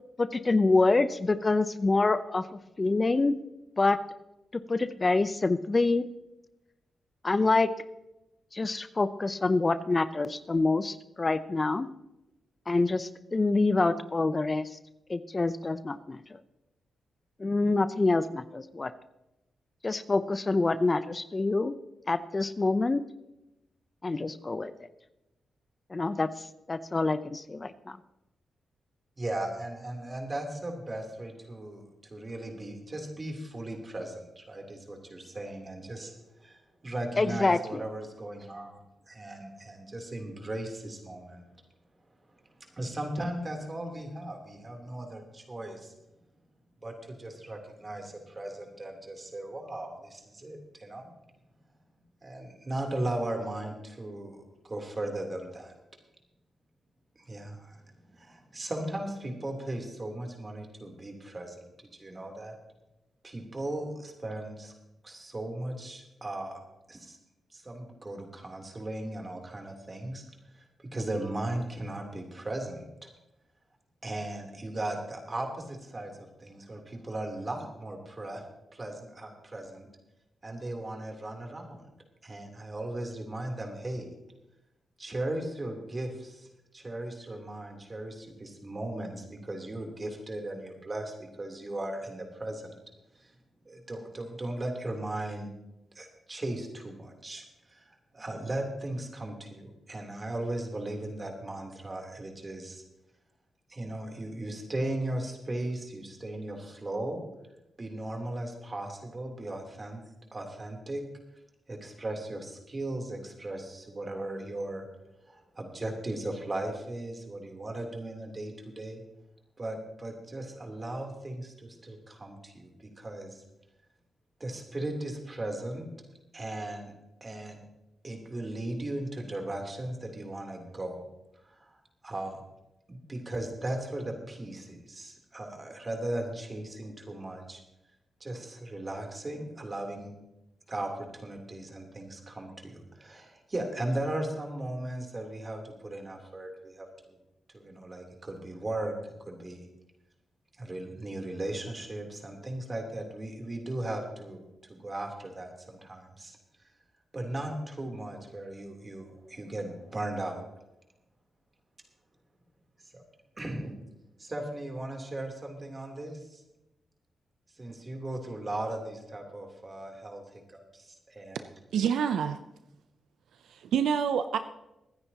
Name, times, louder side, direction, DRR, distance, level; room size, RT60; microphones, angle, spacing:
voice 1, 0.2-2.4 2.8-3.4 3.8-4.0 4.5-6.1 7.2-7.7 8.5-11.9 12.7-14.7 15.1-16.2 17.4-18.9 19.8-21.7 22.1-23.0 24.0-24.7 25.9-26.3 26.7-28.0 37.2-37.8, left 3 dB, 35° left, 13 dB, 0.7 m, -26 dB
voice 2, 29.2-38.8 39.1-41.4 42.7-45.9 46.8-51.1 52.2-55.7 57.1-57.8 58.1-61.5 62.0-62.6 63.2-64.7 65.0-66.6 66.9-67.2 67.5-70.2 70.5-70.6 70.9-73.1 74.0-78.4 78.7-79.9 80.4-81.9 82.2-84.1 85.0-86.5 86.7-92.8 93.1-93.3 93.6-95.5 95.9-102.8 103.7-107.2 107.8-110.0 110.3-111.0 111.7-114.9 115.3-119.0 119.6-123.4 124.4-125.9 126.3-126.9 127.2-127.6 128.0-131.0 131.4-131.8 132.0-132.4 132.9-137.6 138.2-140.1 140.7-147.1 147.5-149.6 150.6-154.4 154.7-156.4 157.1-160.4 162.8-163.0 163.4-163.8 164.2-166.4 167.6-170.2 170.5-171.5, right 1 dB, 35° right, 2 dB, 3.3 m, -37 dB
voice 3, 171.7-172.4 173.5-174.4, right 8 dB, 80° right, 10 dB, 0.5 m, -27 dB
23.5 x 9.8 x 2.9 m, 0.93 s
supercardioid pair, 45°, 0 cm